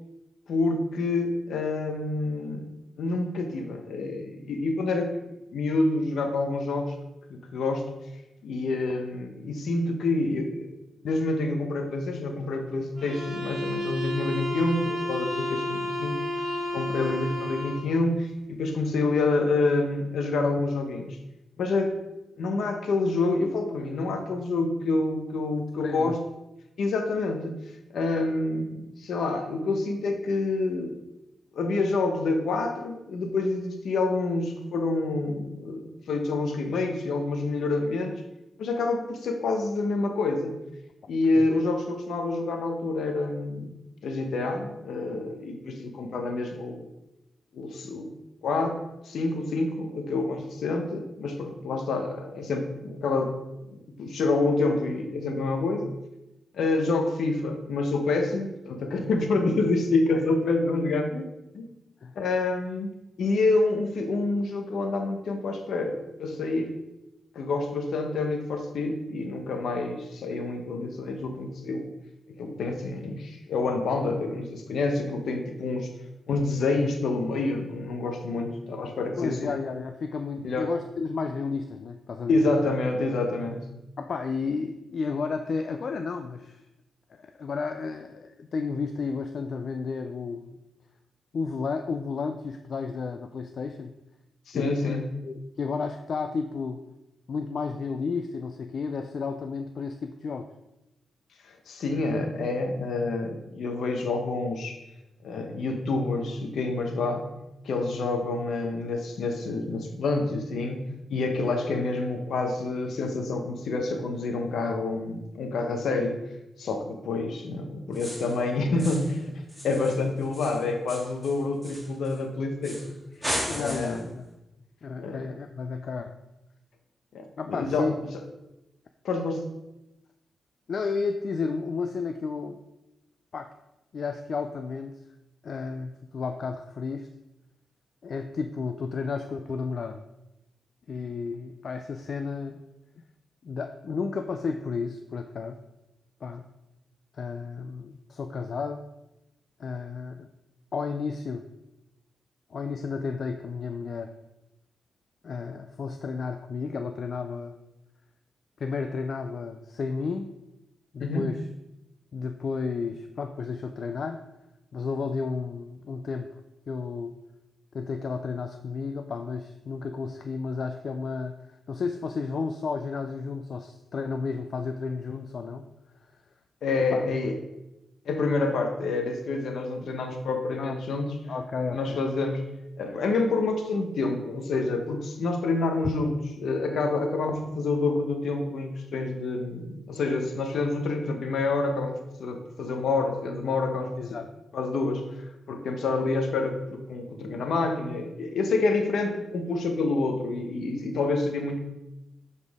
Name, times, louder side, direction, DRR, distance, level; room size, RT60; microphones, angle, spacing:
voice 1, 0.5-2.6 3.0-5.1 5.5-6.9 7.3-7.9 8.4-10.7 11.0-16.2 16.7-21.2 21.6-22.0 22.4-26.2 26.8-27.6 27.9-30.9 31.5-38.1 38.6-40.5 41.1-43.7 44.0-46.9 47.5-48.1 48.4-48.8 49.0-53.3 53.7-55.9 56.5-61.3 61.5-61.7 62.2-66.7 67.3-71.9 72.3-75.9 76.3-79.4 80.4-80.7 82.3-83.6 94.5-95.1 101.4-104.8 105.2-107.3 107.6-110.8 111.1-116.2 116.6-123.0 123.5-124.0 125.0-125.2 127.1-127.9 129.0-129.4 161.0-161.2 176.6-177.3 178.0-181.1 181.7-182.4 182.8-194.2 194.5-195.0 195.5-201.6, left 3 dB, 80° left, 4 dB, 0.9 m, -27 dB
sound 1, 13.0-17.9, left 1 dB, 55° right, 1.4 m, -31 dB
voice 2, 25.8-26.2 41.3-41.5 62.0-62.2 79.2-82.5 84.0-86.6 87.1-90.6 91.3-93.9 94.5-94.8 95.2-96.8 97.3-100.5 123.5-124.3 124.8-126.1 127.4-128.0 130.7-132.6 133.3-133.5 133.9-135.0 135.4-137.1 138.0-140.0 140.9-142.6 143.4-145.6 146.2-146.4 147.1-148.8 149.6-150.3 150.7-151.5 152.5-154.1 155.2-157.5 158.6-160.3 160.9-161.4 162.1-164.2 164.7-166.3 166.7-167.2 167.7-175.6 176.9-177.3 180.6-180.7 181.3-182.0 194.0-194.3, left 5 dB, 60° left, 6 dB, 0.3 m, -32 dB
sound 2, 117.9-118.4 118.8-119.2 119.5-122.2 122.6-122.9 123.2-124.1, equal, 5° right, 2.2 m, -35 dB
7.1 x 4.1 x 3.5 m, 0.93 s
cardioid pair, 60°, 0 cm